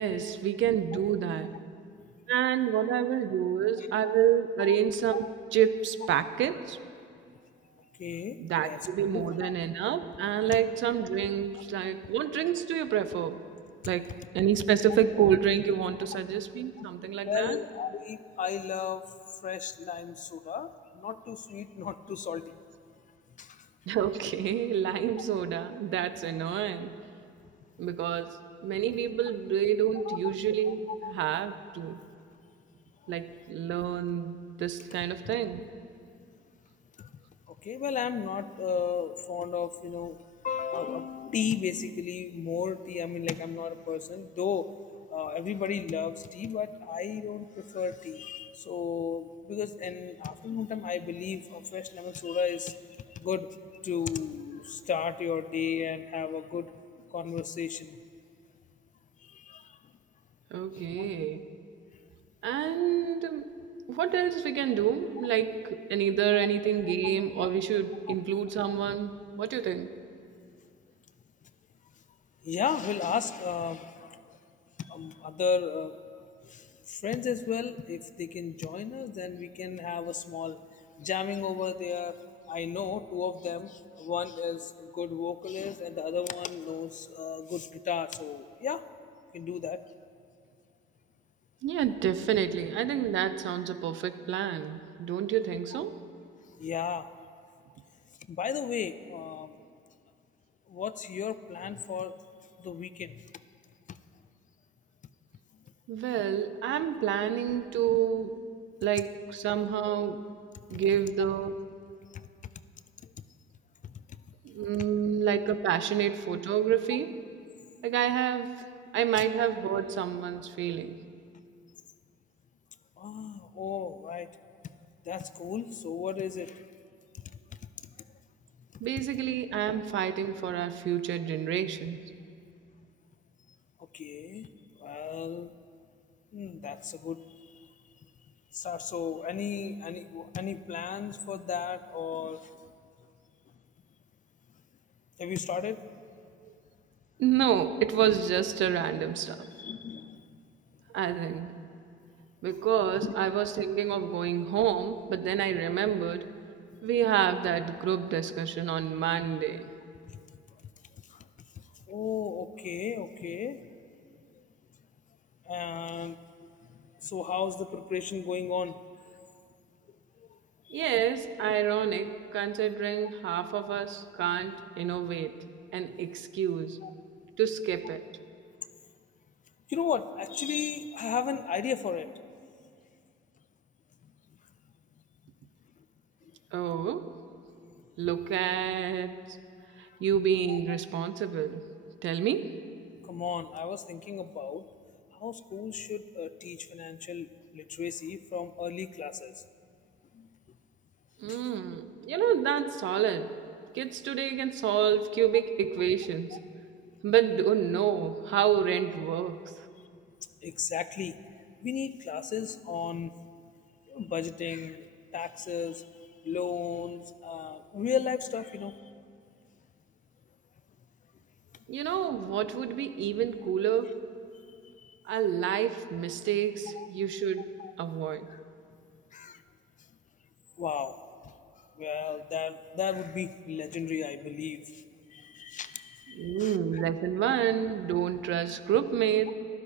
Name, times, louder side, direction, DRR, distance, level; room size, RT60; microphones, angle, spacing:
voice 1, 0.0-1.5 2.3-5.3 5.5-6.8 8.4-13.4 13.9-17.6 23.9-26.9 27.8-32.0 33.1-35.6 60.5-61.4 62.4-63.5 63.9-69.9 91.6-96.0 105.9-108.4 108.8-110.2 110.7-111.7 114.4-117.2 117.8-118.6 118.9-121.0 128.8-132.0 147.2-149.5 150.9-151.5 152.4-156.3 156.8-159.7 170.7-175.4 175.7-176.8 177.4-178.0 186.5-187.1 188.0-189.4 189.8-191.6 192.0-192.6 201.2-203.4 203.7-206.4 207.0-209.4 221.7-224.1 225.0-227.5 227.8-228.3 236.1-239.3, right 10 dB, 75° right, 12 dB, 0.5 m, -28 dB
voice 2, 8.0-8.4 8.7-8.8 9.1-9.5 16.8-16.9 17.2-19.0 19.4-22.4 23.4-23.7 30.1-30.2 30.7-30.8 31.0-31.1 33.0-33.1 37.0-37.1 37.6-40.2 40.4-44.6 45.1-52.8 53.1-53.5 53.8-56.7 57.1-58.0 59.2-59.8 60.7-61.1 66.3-66.5 67.0-67.5 72.4-74.2 74.8-76.0 76.4-80.6 81.0-82.1 82.5-88.8 89.3-89.8 96.6-97.1 98.3-99.6 100.7-102.1 102.6-103.1 110.7-110.8 119.1-119.2 123.0-124.3 125.1-126.6 128.7-128.8 133.9-134.5 134.8-135.5 136.3-137.2 138.5-142.4 145.2-145.8 149.6-150.2 153.0-153.1 161.1-161.2 161.9-163.6 165.5-166.2 167.0-168.8 170.3-170.4 170.7-170.8 176.8-176.9 179.7-182.1 190.5-190.6 193.0-194.6 195.1-197.3 197.5-199.3 200.1-200.3 201.3-201.4 210.4-211.2 211.6-213.1 213.9-214.9 215.1-215.9 216.2-218.7 224.8-224.9 226.8-226.9 227.6-227.7 228.3-228.4 229.1-229.4 230.6-231.0 231.8-234.8 235.1-236.8 238.5-238.6, left 7 dB, 40° left, 13 dB, 0.4 m, -34 dB
14.5 x 12.0 x 2.8 m, 2.3 s
cardioid pair, 90°, 20 cm